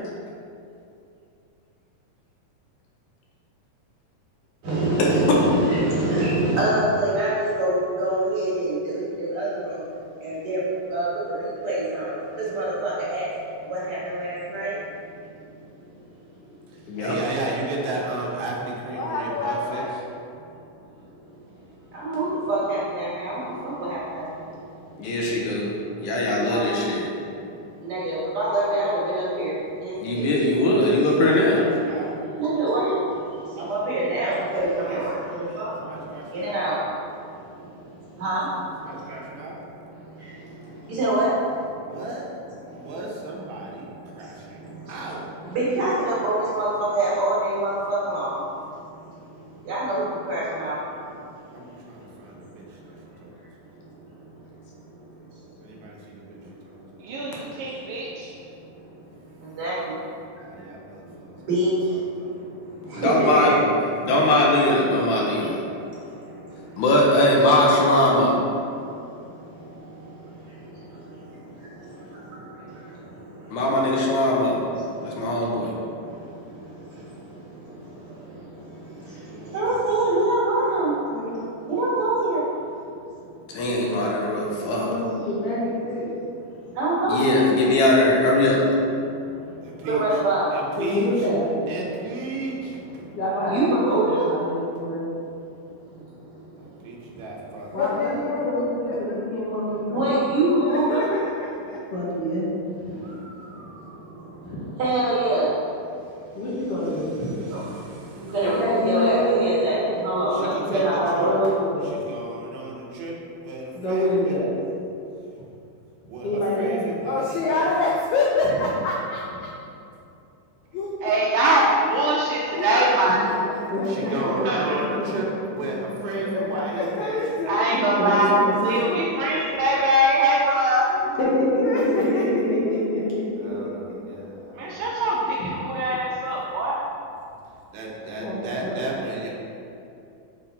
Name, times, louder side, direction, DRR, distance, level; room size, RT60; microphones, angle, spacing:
voice 1, 4.6-15.1 15.5-15.6 21.1-21.4 21.9-25.1 25.7-26.1 26.4-30.4 32.3-39.7 39.9-42.0 42.6-42.9 44.0-45.1 45.4-55.9 56.3-57.2 57.4-60.7 61.0-63.6 64.0-64.1 65.2-65.3 65.7-66.8 68.6-70.2 70.7-70.8 71.6-73.9 74.7-81.0 81.7-83.6 86.7-87.5 89.0-90.6 93.0-93.2 93.5-94.3 95.8-97.2 99.9-101.1 102.7-103.0 104.3-105.6 107.5-111.5, right 1 dB, 50° right, -9 dB, 2.1 m, -27 dB
voice 2, 17.0-19.8 31.1-32.2 34.5-35.0 35.8-36.6 38.8-39.6 41.9-42.3 42.7-45.3 51.2-53.0 53.2-53.3 55.6-56.8 60.4-61.3 61.9-62.4 73.5-73.9 78.0-78.3 78.8-79.0 79.3-80.2 89.6-90.2 90.5-91.3 91.7-92.8 96.6-98.0 103.6-103.7 106.3-106.4 106.9-108.4 110.3-111.3 111.8-114.3 116.1-117.6 123.9-127.2 133.4-135.0 137.7-139.3, right 2 dB, 70° right, -2 dB, 2.0 m, -34 dB
voice 3, 18.9-19.9 24.2-24.4 97.8-99.2 100.6-101.8 117.1-119.5 120.7-120.9 121.5-121.6 122.6-123.9 126.1-127.6 128.7-129.3 131.6-132.2 132.7-133.0 135.7-136.0 138.1-138.5, left 3 dB, 90° left, -2 dB, 1.6 m, -27 dB
voice 4, 25.0-25.7 26.0-27.1 30.0-31.6 62.9-63.5 64.0-65.6 66.8-68.4 73.5-74.6 75.0-75.7 83.5-84.9 87.1-88.6, left 1 dB, 75° left, -2 dB, 2.0 m, -20 dB
voice 5, 57.0-58.3 121.0-123.4 124.1-124.8 127.5-131.1 134.5-136.8, right 1 dB, 85° right, -3 dB, 1.7 m, -22 dB
voice 6, 81.1-81.4 84.7-86.1 90.8-91.7 93.1-95.1 97.7-98.1 98.4-100.1 101.9-102.5 104.5-104.6 106.3-107.3 108.4-109.3 109.6-111.9 113.7-114.5 116.2-116.8 123.0-124.6 125.0-125.1 126.1-126.2 127.7-128.7 131.2-133.5 135.4-135.5 138.2-138.8, left 1 dB, 60° left, -7 dB, 1.7 m, -26 dB
6.6 x 4.0 x 4.0 m, 2.6 s
omnidirectional pair, 4.0 m